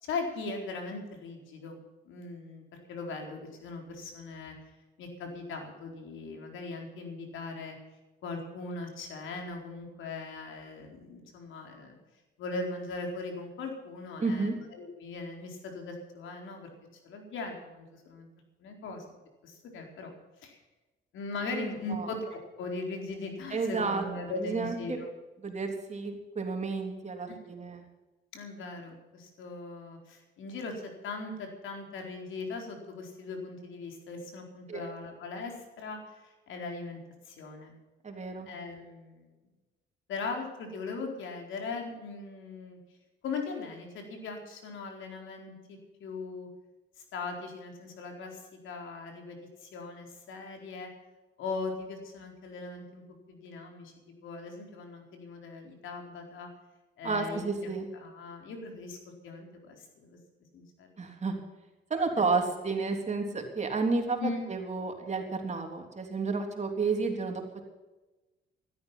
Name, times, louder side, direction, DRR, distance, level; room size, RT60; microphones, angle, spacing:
voice 1, 0.0-1.8 2.0-4.5 5.0-7.8 8.2-12.0 12.4-16.7 17.0-18.3 18.6-19.0 19.4-20.1 20.4-20.6 21.1-25.1 27.3-27.4 28.3-37.7 38.5-39.3 40.1-42.8 43.2-46.5 47.1-50.9 51.4-53.0 53.3-53.9 54.2-56.5 57.0-59.0 59.2-60.2 60.5-60.9 64.2-64.4, left 3 dB, 80° left, 2 dB, 4.4 m, -39 dB
voice 2, 14.2-14.6 21.5-22.1 23.5-24.0 24.4-25.0 25.4-27.9 34.7-34.8 38.0-38.5 57.0-57.9 61.0-61.4 61.9-67.4, right 4 dB, 35° right, 3 dB, 3.6 m, -31 dB
15.5 x 13.0 x 5.9 m, 1.1 s
cardioid pair, 90°, 20 cm